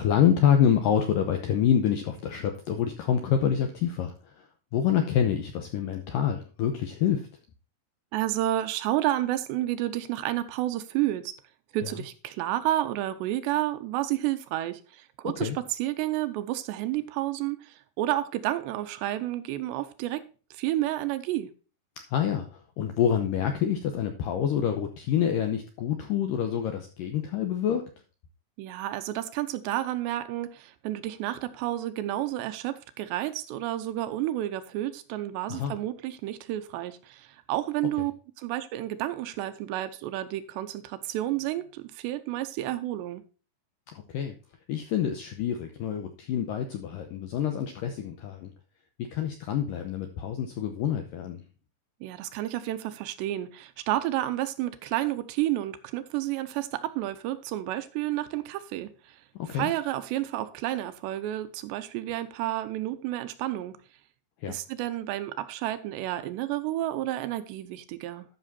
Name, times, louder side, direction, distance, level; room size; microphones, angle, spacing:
voice 1, 0.0-4.5 4.7-7.3 11.8-11.9 15.2-15.6 22.1-27.8 35.5-35.7 43.9-44.4 44.7-48.5 49.1-51.4 59.4-59.7 64.4-64.6, left 9 dB, 80° left, 1.9 m, -27 dB
voice 2, 8.1-11.3 11.7-20.2 20.5-21.5 28.6-38.1 38.4-43.2 52.0-58.9 59.5-63.8 64.5-68.3, right 14 dB, 85° right, 2.9 m, -30 dB
12.5 x 6.0 x 4.1 m
omnidirectional pair, 5.0 m